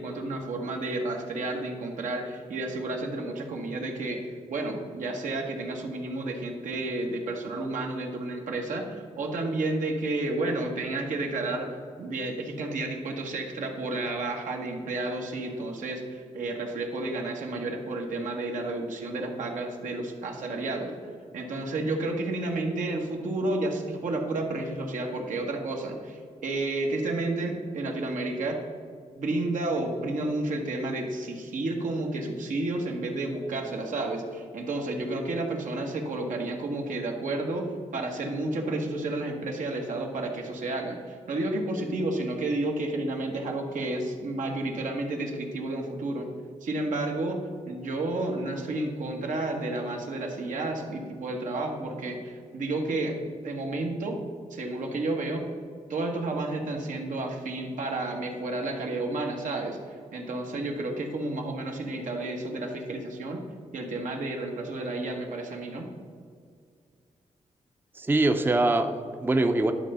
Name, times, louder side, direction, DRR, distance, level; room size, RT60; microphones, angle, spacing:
voice 1, 0.0-4.2 4.5-11.7 12.0-20.9 21.3-28.6 29.2-37.7 37.9-46.3 46.6-53.1 53.4-54.2 54.5-55.5 55.9-63.4 63.7-65.9, right 2 dB, 85° right, 2 dB, 1.3 m, -31 dB
voice 2, 67.9-69.7, right 2 dB, 15° right, 7 dB, 0.5 m, -23 dB
11.0 x 3.8 x 6.7 m, 2.1 s
wide cardioid pair, 100°, 13 cm